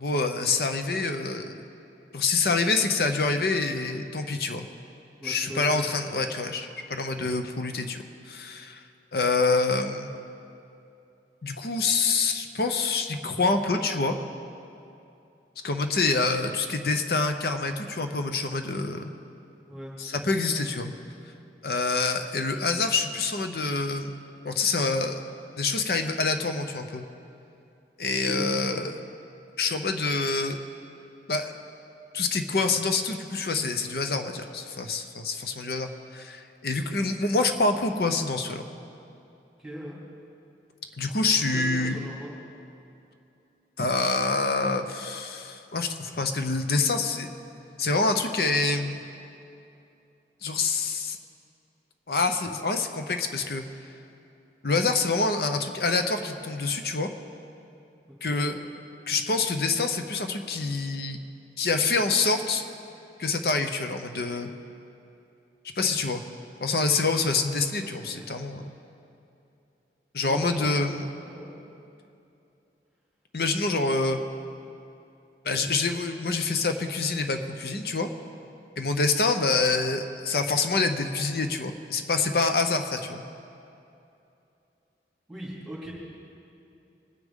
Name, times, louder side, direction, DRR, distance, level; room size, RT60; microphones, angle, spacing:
voice 1, 0.0-1.6 2.1-4.7 5.2-8.0 8.3-8.8 9.1-10.1 11.4-14.1 15.6-19.1 20.0-20.9 21.6-24.2 24.4-25.1 25.6-27.1 28.0-29.0 29.6-30.6 31.3-31.5 32.1-38.7 41.0-42.0 43.8-47.3 47.8-49.0 50.4-51.2 52.1-53.6 54.6-57.1 58.2-58.6 59.1-61.2 61.6-62.6 63.2-64.5 65.8-66.2 66.6-68.7 70.1-71.0 73.3-74.2 75.4-78.1 78.8-83.2, left 3 dB, 60° left, 6 dB, 0.7 m, -26 dB
voice 2, 5.2-5.9 19.7-19.9 28.2-28.6 39.6-40.0 41.3-42.3 58.1-58.6 67.5-67.9 70.2-71.0 71.3-71.5 85.3-85.9, equal, ahead, -7 dB, 2.6 m, -40 dB
20.5 x 9.6 x 3.7 m, 2.7 s
head